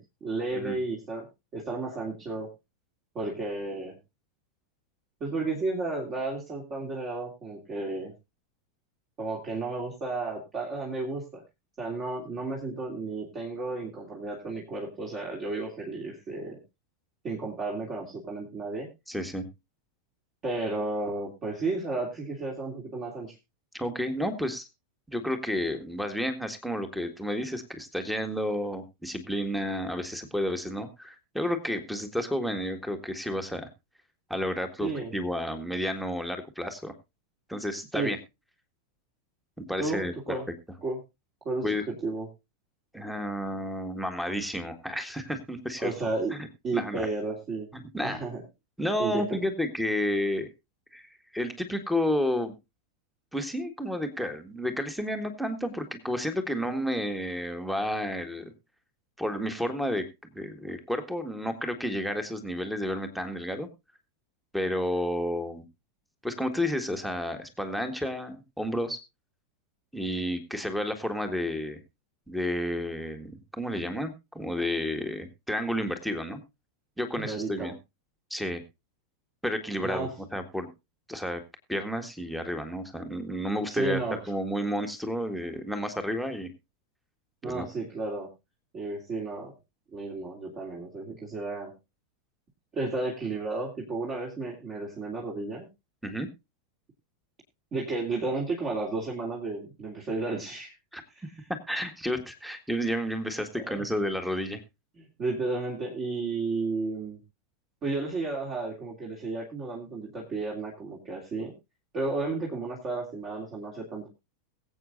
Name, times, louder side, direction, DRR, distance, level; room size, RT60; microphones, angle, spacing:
voice 1, 0.2-1.3 1.5-2.5 3.1-4.0 5.2-8.1 9.2-11.4 11.8-16.6 17.2-18.9 20.4-23.3 34.8-35.1 37.9-38.1 39.8-40.5 40.8-41.0 41.4-42.3 45.8-46.3 46.6-47.7 48.0-48.4 49.0-49.2 77.1-77.7 79.8-80.1 83.7-84.2 87.4-88.3 88.7-89.5 89.9-91.7 92.7-95.7 97.7-100.7 101.1-101.3 103.6-103.8 105.0-107.2 107.8-111.5 111.9-114.1, right 3 dB, 30° right, -2 dB, 3.0 m, -33 dB
voice 2, 19.1-19.5 23.7-24.7 25.1-33.7 34.3-36.9 37.5-38.2 39.6-40.4 41.6-41.8 42.9-45.9 46.3-46.5 46.7-47.1 47.9-48.2 48.8-50.5 50.9-52.5 53.3-58.5 59.2-60.0 60.3-63.7 64.5-65.6 66.2-69.0 69.9-71.8 72.3-76.4 77.0-77.7 78.3-78.6 79.4-80.7 81.1-81.4 81.7-86.5 87.4-87.7 96.0-96.3 100.9-101.0 101.7-104.6, equal, ahead, 9 dB, 1.7 m, -31 dB
22.0 x 8.1 x 2.6 m, 0.24 s
figure-of-eight pair, 90°, 0 cm